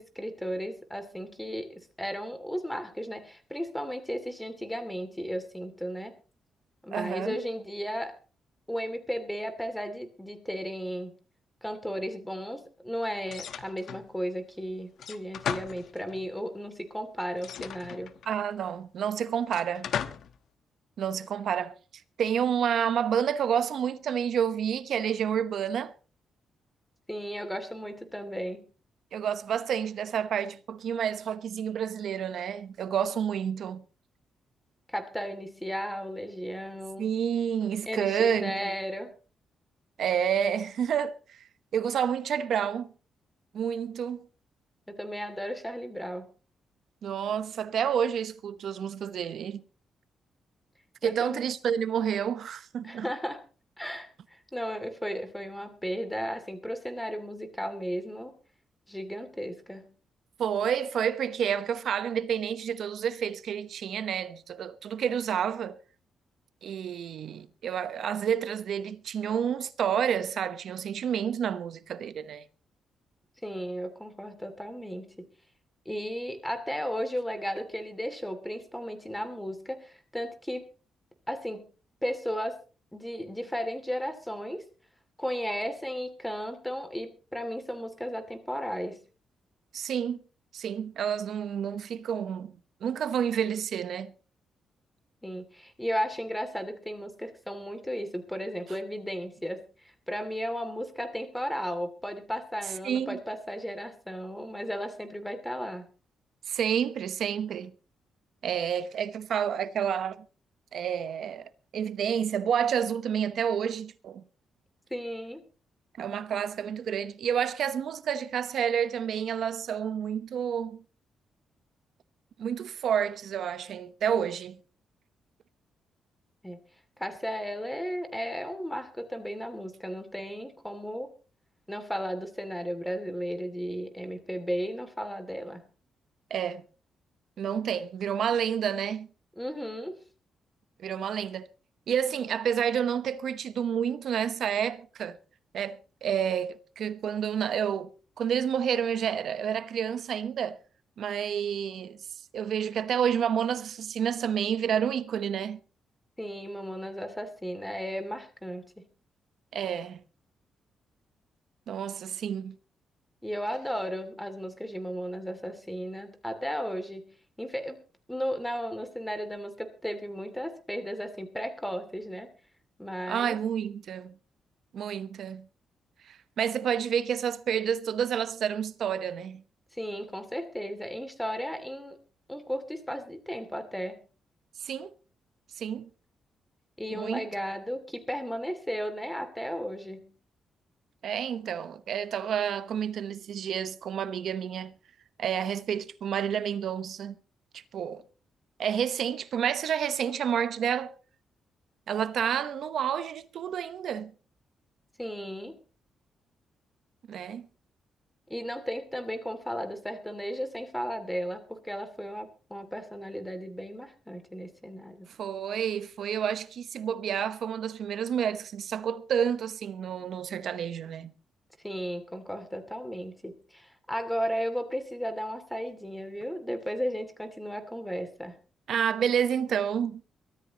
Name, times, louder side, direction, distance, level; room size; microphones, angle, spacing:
voice 1, 0.0-6.1 6.8-8.1 8.7-11.1 11.6-18.2 27.1-28.7 34.9-37.1 37.9-39.1 44.9-46.3 51.0-51.4 52.8-53.4 53.8-58.3 58.9-59.9 73.4-75.3 75.9-80.6 81.3-81.7 82.0-82.6 82.9-84.6 85.2-89.0 95.2-99.7 100.1-105.9 114.9-115.4 126.4-126.6 127.0-131.1 131.7-135.7 139.4-139.9 156.2-158.9 163.2-167.8 168.1-172.3 172.8-173.4 179.7-182.0 182.3-184.0 186.8-190.1 205.0-205.6 208.3-215.1 221.6-228.4, equal, 5° left, 2.5 m, -35 dB
voice 2, 6.9-7.4 18.3-19.9 21.0-21.8 22.2-25.9 29.1-33.8 37.0-38.7 40.0-41.4 41.7-42.9 43.5-44.3 47.0-49.6 51.0-53.1 60.4-65.8 66.6-72.4 89.7-90.2 90.5-94.1 102.8-103.2 106.5-107.7 108.4-110.2 110.7-114.2 116.0-120.8 122.4-124.6 136.3-136.6 137.4-139.1 140.8-141.5 141.9-145.2 145.5-147.9 148.2-150.6 151.0-152.0 152.3-155.6 159.5-160.0 161.7-162.6 173.1-174.1 174.7-175.5 176.1-179.4 184.6-184.9 185.6-185.9 186.9-187.3 191.0-194.7 195.2-197.1 197.5-198.0 198.6-200.9 201.9-204.1 207.1-207.5 215.2-221.1 228.7-230.0, right 8 dB, 65° right, 1.0 m, -29 dB
sound 1, 13.3-14.1 15.0-16.3 17.4-18.4 19.5-20.4, left 8 dB, 70° left, 1.2 m, -36 dB
23.0 x 13.5 x 3.0 m
cardioid pair, 125°, 0 cm